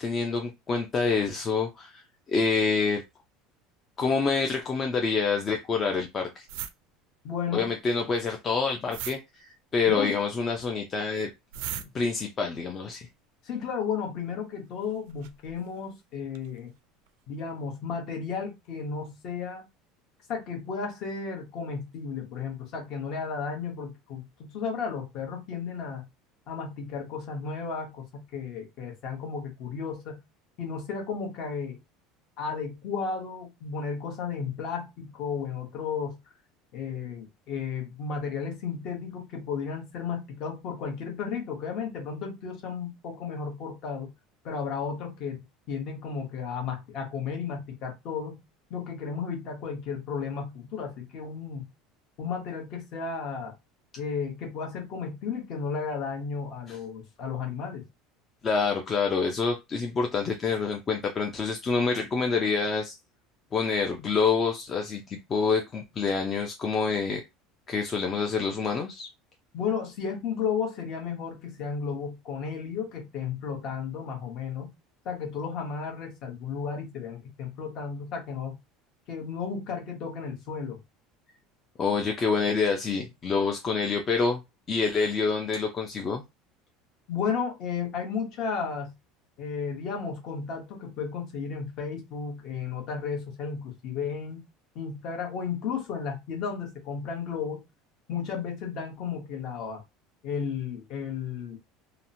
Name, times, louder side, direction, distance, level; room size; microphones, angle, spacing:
voice 1, 0.0-3.0 4.0-6.5 7.5-11.3 11.9-13.1 56.7-56.8 58.4-63.0 63.5-67.2 67.7-69.1 81.8-84.4 84.7-86.2, left 4 dB, 25° left, 0.3 m, -27 dB
sound 1, 6.5-6.7 8.9-9.1 11.5-11.9 14.8-15.7 16.3-16.5 17.1-17.2, right 10 dB, 75° right, 0.3 m, -36 dB
voice 2, 7.2-7.7 9.9-10.2 13.4-16.7 17.3-19.7 20.3-26.1 26.5-30.2 30.6-31.8 32.4-36.2 36.7-44.1 44.4-48.4 48.7-51.7 52.2-53.5 54.0-57.9 69.5-74.7 75.0-78.6 79.1-80.8 87.1-88.9 89.4-94.4 94.7-97.6 98.1-99.8 100.2-101.6, left 6 dB, 45° left, 0.9 m, -33 dB
2.8 x 2.0 x 2.6 m
cardioid pair, 160°, 0 cm